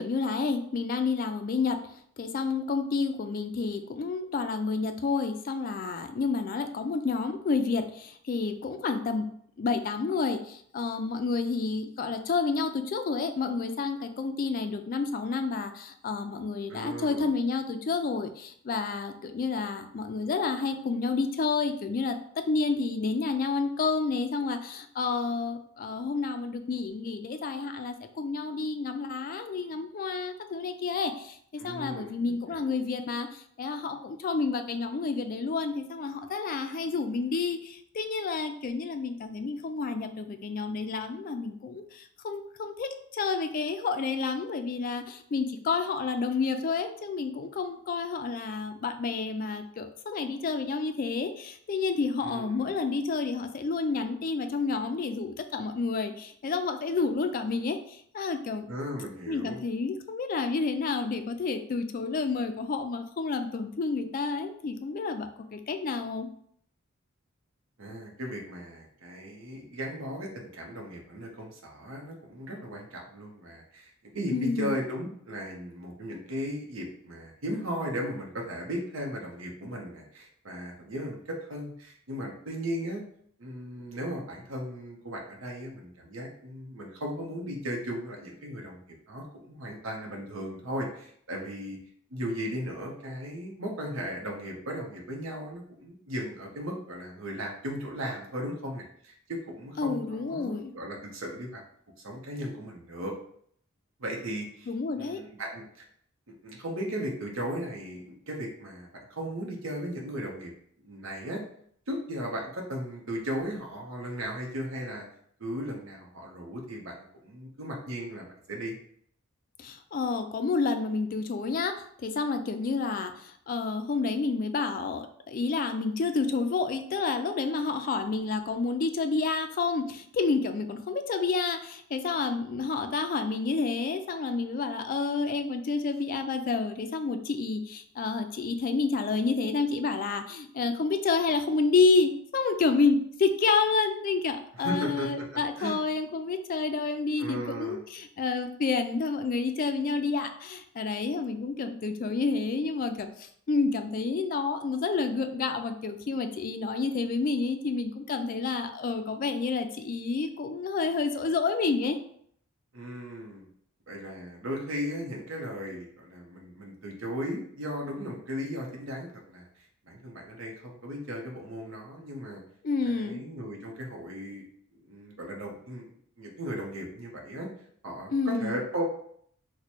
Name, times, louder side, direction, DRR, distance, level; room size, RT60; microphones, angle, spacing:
voice 1, 0.0-1.8 2.2-9.3 9.6-22.2 22.5-58.7 59.3-66.3 74.3-74.7 99.8-100.7 104.7-105.2 119.6-162.0 172.6-173.2 178.1-178.6, left 4 dB, 45° left, 7 dB, 0.3 m, -29 dB
voice 2, 16.7-17.3 31.6-32.8 52.2-52.7 58.7-59.6 67.8-83.0 83.4-88.8 89.1-91.8 92.1-101.6 102.0-103.1 104.0-104.7 105.0-105.6 106.4-110.5 110.8-111.4 111.9-115.1 115.4-116.9 117.2-118.7 144.6-145.2 145.6-145.8 147.2-147.8 162.7-163.5 163.9-169.5 169.8-172.4 172.8-174.4 174.9-177.5 177.8-178.8, equal, 75° right, 0 dB, 0.8 m, -36 dB
3.0 x 2.2 x 4.1 m, 0.64 s
head